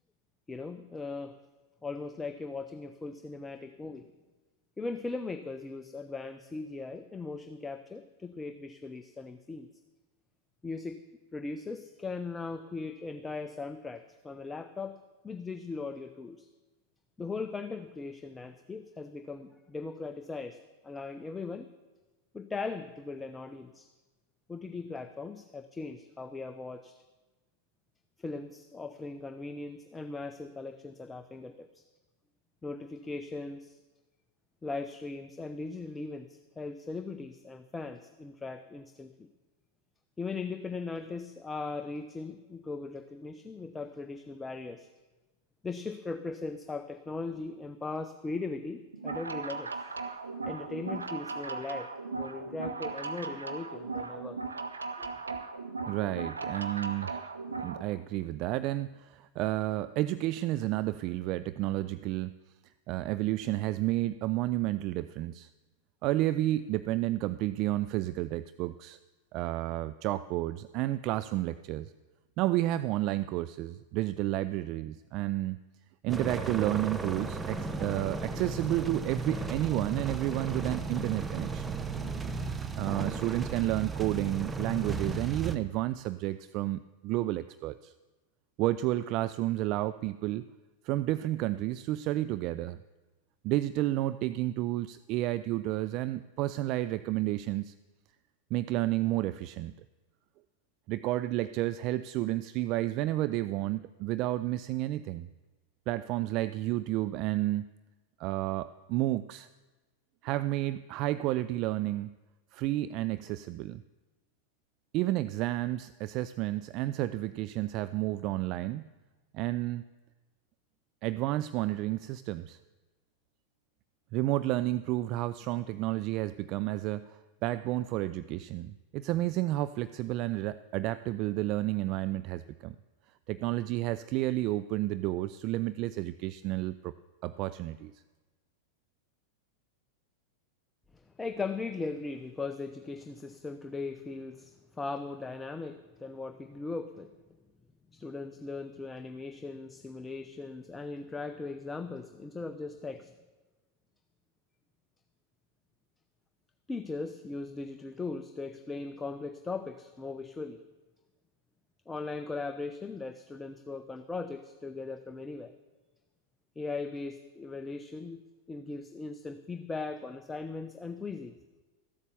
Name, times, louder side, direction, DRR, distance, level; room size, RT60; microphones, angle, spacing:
voice 1, 0.5-1.4 1.8-4.1 4.8-9.7 10.6-11.0 11.3-15.0 15.2-16.5 17.2-20.6 20.8-21.7 22.3-23.9 24.5-27.0 28.2-31.8 32.6-33.8 34.6-39.3 40.2-44.9 45.6-49.9 50.5-54.4 55.0-55.1 140.9-147.1 147.9-153.1 156.7-160.6 161.9-165.5 166.6-171.4, left 3 dB, 10° left, 8 dB, 0.7 m, -39 dB
sound 1, 48.9-57.8, right 4 dB, 75° right, 0.9 m, -37 dB
voice 2, 55.9-57.4 57.6-62.4 62.9-65.5 66.0-69.0 69.3-71.9 72.4-75.6 76.0-81.8 82.8-87.9 88.6-90.5 90.8-92.8 93.4-97.7 98.5-99.7 100.9-105.3 105.9-107.7 108.2-109.5 110.2-112.1 112.5-113.8 114.9-118.9 119.3-119.8 121.0-122.6 124.1-132.8 133.3-136.9 137.2-137.9, right 15 dB, 40° right, 15 dB, 0.3 m, -31 dB
sound 2, 76.1-85.6, right 4 dB, 15° right, 0.9 m, -35 dB
13.5 x 8.2 x 6.9 m, 1.2 s
figure-of-eight pair, 90°, 0 cm